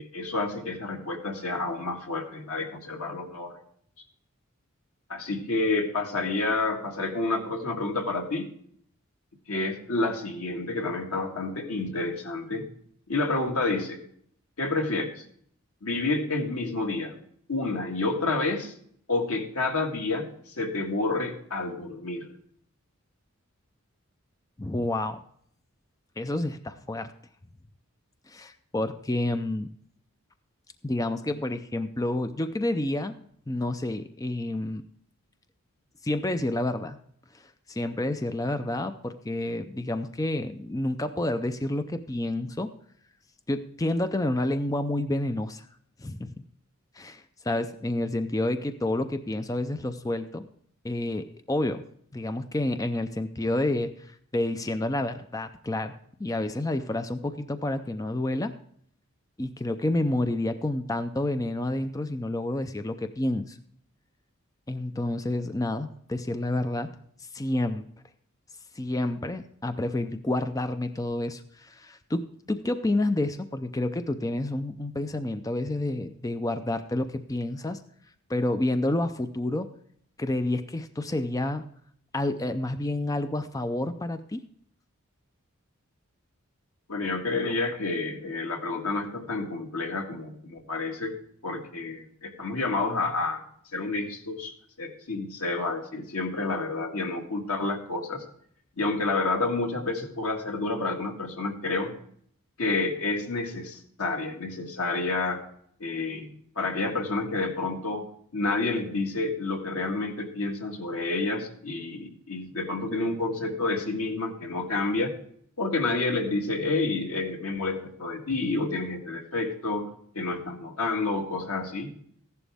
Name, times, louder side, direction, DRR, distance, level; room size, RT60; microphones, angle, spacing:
voice 1, 0.0-3.6 5.1-8.5 9.5-12.7 13.1-14.0 14.6-15.2 15.8-17.1 17.5-18.7 19.1-22.3 86.9-91.2 91.4-93.4 93.7-98.2 98.8-101.9 102.6-105.4 105.8-108.1 108.3-115.1 115.6-119.9 120.1-121.9, left 3 dB, 90° left, 3 dB, 1.9 m, -29 dB
voice 2, 24.6-25.2 26.2-27.1 28.3-29.7 30.8-33.2 33.5-34.8 36.0-37.0 37.3-37.4 37.7-42.7 43.5-45.6 46.0-46.2 46.9-50.4 50.8-51.8 52.1-58.5 59.4-63.6 64.7-66.9 67.3-67.9 68.7-77.8 78.3-79.7 80.2-81.7 82.1-84.4, left 1 dB, 15° left, 10 dB, 0.4 m, -29 dB
14.5 x 11.0 x 3.5 m, 0.64 s
head